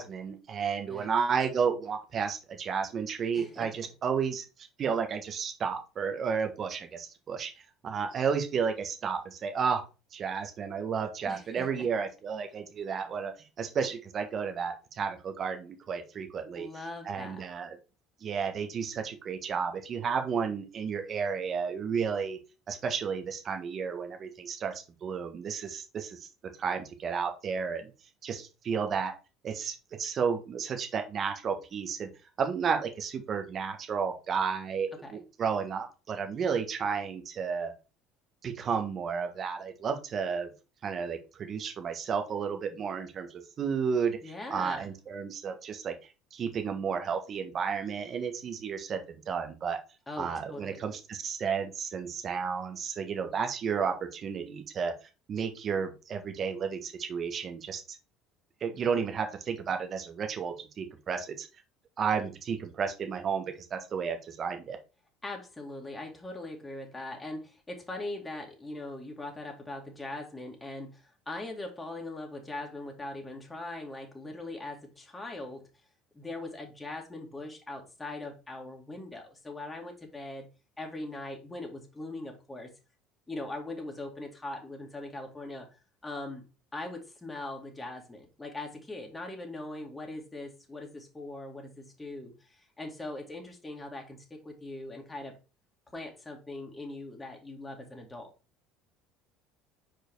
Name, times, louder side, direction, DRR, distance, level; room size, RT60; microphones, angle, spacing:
voice 1, 0.0-4.4 4.8-7.5 7.8-9.8 10.1-13.3 13.6-16.7 17.0-17.8 18.2-22.4 22.7-24.7 25.0-26.3 26.6-27.9 28.2-29.1 29.4-32.1 32.4-37.7 38.4-40.5 40.8-44.2 44.5-45.9 46.3-49.8 50.2-54.9 55.3-57.8 58.6-61.5 62.0-63.4 63.7-64.8, right 6 dB, 40° right, 6 dB, 1.4 m, -32 dB
voice 2, 3.3-3.7 11.2-11.8 16.5-17.5 35.0-35.1 44.2-44.9 50.1-50.8 65.2-75.7 76.1-80.5 80.8-82.7 83.3-85.7 86.0-86.4 86.7-95.4 95.9-98.3, left 2 dB, 15° left, 1 dB, 2.1 m, -41 dB
4.9 x 4.7 x 4.6 m, 0.30 s
supercardioid pair, 95°, 0 cm